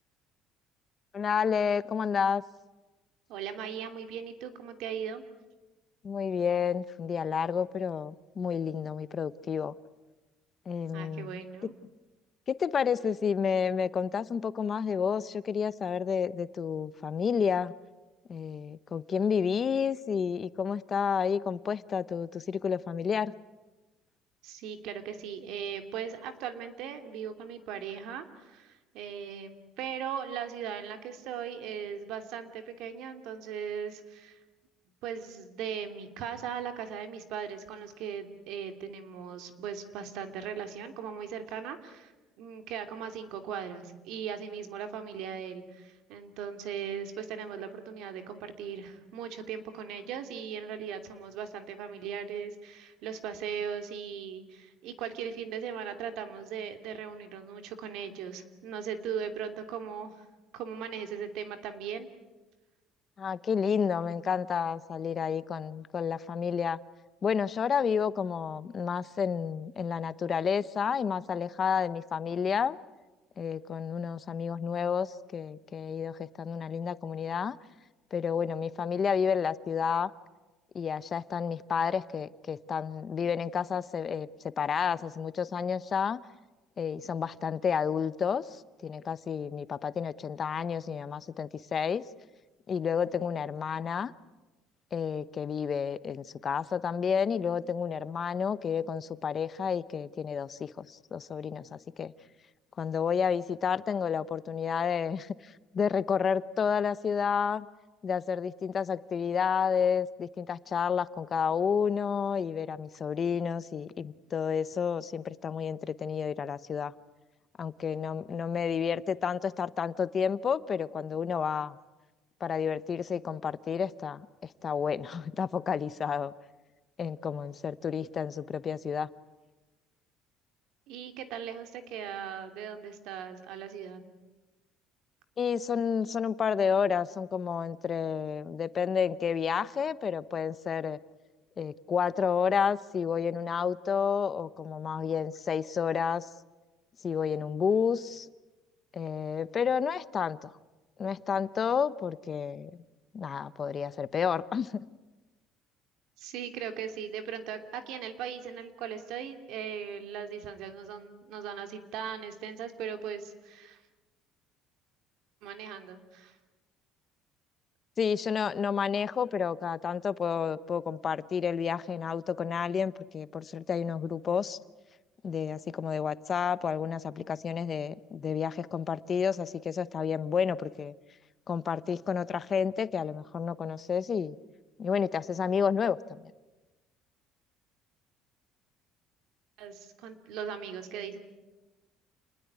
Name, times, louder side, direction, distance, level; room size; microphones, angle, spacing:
voice 1, 1.1-2.4 6.0-9.7 10.7-11.4 12.5-17.7 18.3-23.3 63.2-66.8 67.2-72.8 73.4-77.6 78.1-80.1 80.7-84.3 84.6-86.2 86.8-92.0 92.7-94.1 94.9-102.1 102.8-107.7 108.0-116.9 117.6-121.8 122.4-126.3 127.0-129.1 135.4-141.0 141.6-146.3 147.0-148.3 148.9-150.5 151.0-152.8 153.1-154.9 168.0-174.6 175.2-180.9 181.5-184.4 184.8-186.0, left 7 dB, 30° left, 0.8 m, -30 dB
voice 2, 3.3-5.2 10.9-11.7 24.4-34.4 35.0-42.1 42.4-60.2 60.5-62.1 130.9-134.0 156.2-163.8 165.4-166.4 189.6-191.2, right 7 dB, 70° right, 2.9 m, -38 dB
29.0 x 20.5 x 9.5 m
cardioid pair, 150°, 0 cm